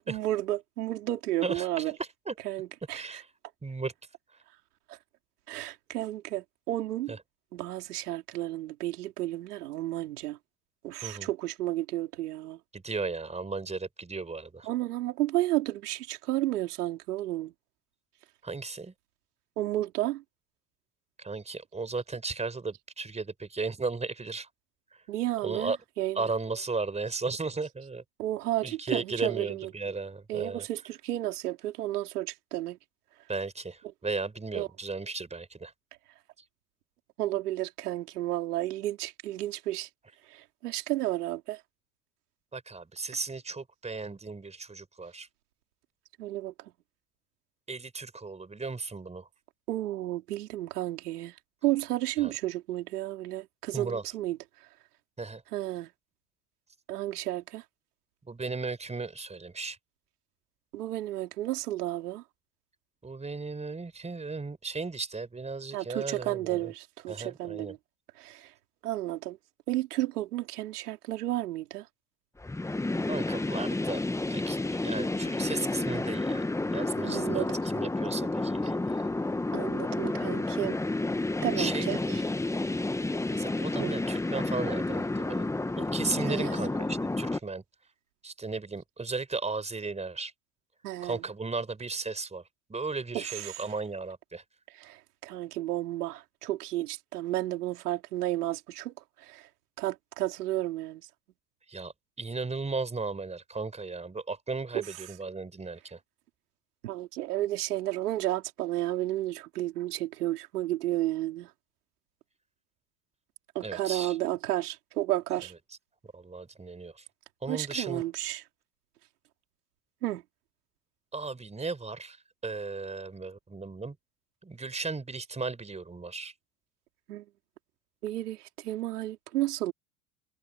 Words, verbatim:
Murda. Murda diyorum abi. Kanka. Mırt. Kanka, onun Heh. bazı şarkılarında belli bölümler Almanca. Hı Uf, hı. çok hoşuma gidiyordu ya. Gidiyor ya. Almanca rap gidiyor bu arada. Anan ama o bayağıdır bir şey çıkarmıyor sanki oğlum. Hangisi? O Murda. Kanki o zaten çıkarsa da Türkiye'de pek yayınlanmayabilir. Niye Onun abi? a- Yayınla. aranması vardı en son. Oha Ülkeye cidden hiç haberim giremiyordu yok. bir ara. E, o Ha, Ses Türkiye'yi nasıl yapıyordu? Ondan sonra çıktı demek. belki. Veya bilmiyorum. O, Düzelmiştir belki de. olabilir kankim vallahi. İlginç, ilginçmiş. Başka ne var abi? Bak abi sesini çok beğendiğim bir çocuk var. Söyle bakalım. Eli Türkoğlu biliyor musun bunu? Oo bildim kanki. Bu sarışın bir Ha, çocuk muydu ya öyle? Mural. Kızılımsı mıydı? Ha, hangi şarkı? Bu benim öykümü söylemiş. Bu benim öyküm. Nasıldı abi o? Bu benim öyküm. Şeyindi işte Ha birazcık Tuğçe yaralı. Kandemir. Tuğçe Aynen. Kandemir. Anladım. Ali Türkoğlu'nun kendi şarkıları var mıydı? Kanka vardı da pek yani çok ses kısmında değil yani. Yazma çizme artık kim Anladım. yapıyorsa pek iyi değil yani. Anladım kankim. Demek Şey ki. kanka. Mesela bu adam yani Türkmen falan nereden aldı benim? O kesimlerin kanka işte Türkmen. İşte ne bileyim özellikle Azeriler. He. Kanka bunlarda bir ses var. Böyle bir şey yok Of. aman ya Rabbi. Kanki bomba. Çok iyi cidden. Ben de bunun farkındayım az buçuk. Kat, katılıyorum yani sana. Ya inanılmaz nameler kanka ya. Böyle aklımı kaybediyorum Of. bazen dinlerken. Kanki öyle şeyler olunca at bana ya. Benim de çok ilgimi çekiyor. Hoşuma gidiyor yani. Akar Evet. abi akar. Çok akar. Evet. Vallahi dinleniyor. Onun Başka ne dışında varmış? Hı. abi ne var? Ee, nım nım. Gülşen bir ihtimal biliyorum var. Bir ihtimal. Bu nasıl?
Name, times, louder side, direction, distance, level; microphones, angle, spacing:
voice 1, 0.0-1.9 2.4-3.2 4.9-5.0 5.5-7.2 7.5-10.4 10.8-12.6 14.6-17.5 19.6-20.2 25.1-26.3 28.2-29.7 30.3-32.8 34.5-34.7 37.2-39.9 40.3-41.6 46.2-46.7 49.7-51.3 51.6-54.4 55.5-55.9 56.9-57.6 60.7-62.2 65.7-67.8 68.2-68.5 68.8-69.4 69.7-71.9 77.0-77.5 79.5-80.8 81.4-82.2 83.8-83.9 86.3-86.7 90.8-91.2 93.1-93.6 94.7-99.5 99.8-101.1 104.7-104.8 106.8-111.5 113.5-115.5 117.5-118.4 120.0-120.2 127.1-127.2 128.0-129.7, right 15 dB, 85° right, 3.9 m, -32 dB
voice 2, 2.0-2.3 2.9-3.3 3.6-3.9 7.1-7.2 11.0-11.3 12.7-14.7 18.4-18.9 21.2-24.5 24.9-25.0 25.4-25.8 26.1-28.0 28.6-30.7 33.3-35.7 42.5-45.3 47.7-49.3 52.2-52.3 53.7-54.0 55.2-55.4 58.2-59.8 63.0-66.7 67.1-67.7 73.1-74.0 74.3-77.5 77.7-79.1 81.4-82.2 83.3-85.5 85.8-87.6 88.2-90.3 91.0-92.4 92.7-94.4 101.7-101.9 102.2-106.0 113.6-114.2 116.0-117.0 117.4-118.0 121.1-122.2 122.4-124.0 124.4-126.3, right 4 dB, 15° right, 4.7 m, -35 dB
sound 1, 72.4-87.4, left 2 dB, 5° left, 1.1 m, -30 dB
hypercardioid pair, 95°, 45 cm